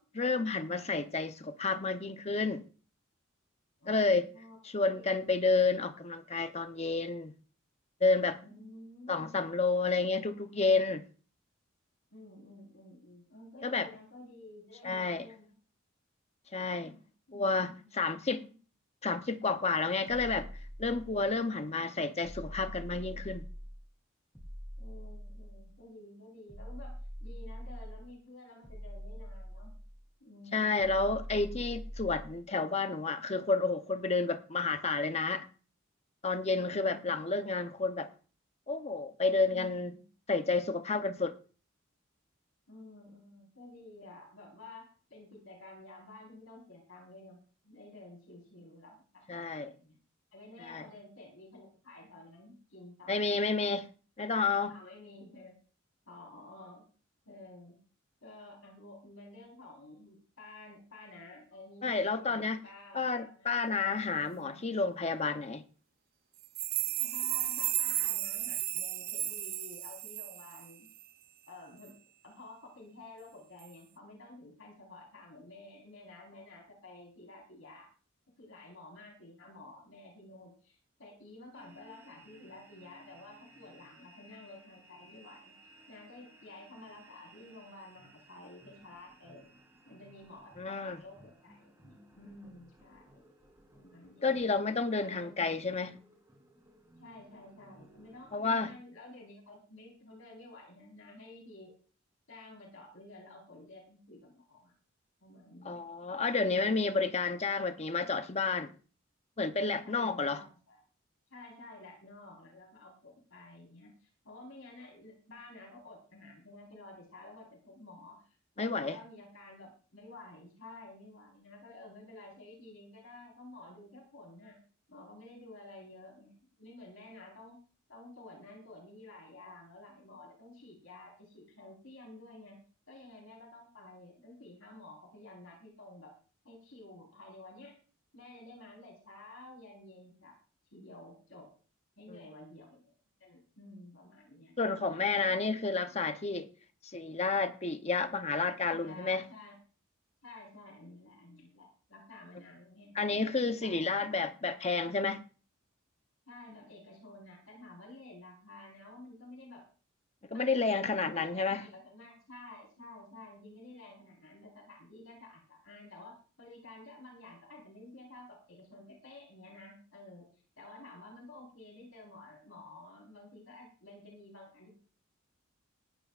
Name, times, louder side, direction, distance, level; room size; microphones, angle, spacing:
voice 1, 0.1-2.6 3.9-4.3 4.7-7.3 8.0-8.4 9.1-11.0 13.6-13.9 14.8-15.3 16.5-16.9 17.3-18.4 19.0-20.5 20.8-23.5 30.5-35.5 36.2-38.1 38.7-39.9 40.3-41.3 49.3-49.7 50.7-50.8 53.1-53.9 54.2-54.8 61.8-62.6 62.9-65.6 90.6-91.0 94.2-96.0 98.3-98.7 105.6-108.7 109.4-110.4 118.6-119.0 142.1-142.2 144.6-146.5 146.8-149.3 152.9-155.2 160.3-161.7, left 4 dB, 30° left, 0.8 m, -30 dB
voice 2, 3.8-5.4 8.4-9.3 12.1-15.6 16.8-18.6 24.8-26.9 27.2-29.7 30.2-30.9 31.6-31.8 36.5-37.4 39.5-40.0 42.7-50.0 50.3-53.2 54.7-55.5 56.1-56.8 57.2-57.8 58.2-63.7 64.1-64.7 67.0-70.9 71.5-71.9 72.2-77.9 78.4-85.5 85.9-89.5 89.8-93.3 93.7-94.5 94.9-95.7 97.0-101.7 102.3-104.7 105.2-105.9 109.8-110.8 111.3-124.6 124.9-127.6 127.9-132.6 132.9-136.1 136.4-137.8 138.1-140.3 140.7-141.5 142.0-142.8 143.2-144.6 148.7-149.6 150.2-153.8 154.1-154.3 156.3-159.6 160.3-174.7, left 2 dB, 80° left, 4.5 m, -52 dB
sound 1, 20.1-21.4 22.2-23.8 24.3-25.8 26.5-28.1 28.6-30.0 30.8-32.4, equal, 5° left, 7.4 m, -44 dB
sound 2, 66.4-70.7 71.0-71.1, right 12 dB, 45° right, 0.7 m, -34 dB
sound 3, 81.5-98.7, right 1 dB, 15° right, 3.8 m, -60 dB
19.0 x 13.5 x 2.5 m
head